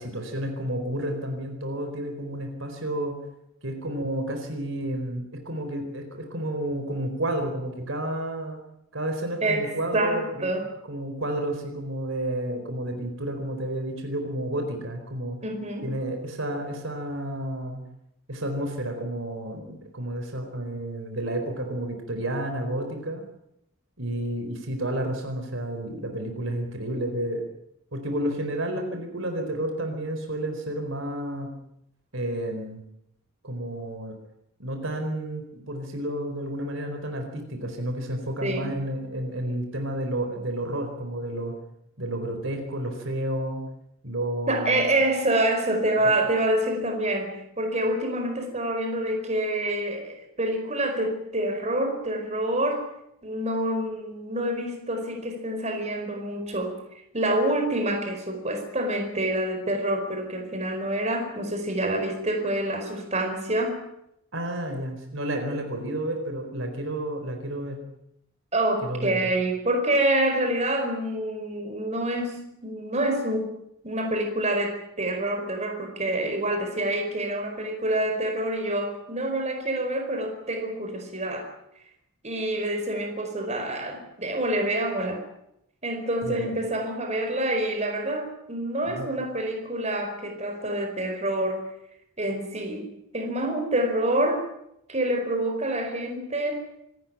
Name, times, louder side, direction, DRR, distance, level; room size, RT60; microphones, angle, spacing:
voice 1, 0.0-3.2 3.6-8.6 8.9-10.5 10.9-15.4 15.8-17.8 18.3-23.2 24.0-27.5 27.9-31.5 32.1-32.8 33.4-34.1 34.6-41.5 42.0-43.6 44.0-44.9 46.0-46.1 64.3-67.8 68.9-69.3 86.2-86.6 88.8-89.1, right 1 dB, 65° right, 5 dB, 4.5 m, -31 dB
voice 2, 9.4-10.7 15.4-15.9 38.4-38.7 44.5-52.8 53.2-56.8 57.1-63.8 68.5-73.6 73.8-81.5 82.2-85.2 85.8-91.6 92.2-94.4 94.9-96.6, right 1 dB, 35° right, 4 dB, 4.8 m, -27 dB
26.5 x 14.0 x 9.1 m, 0.79 s
head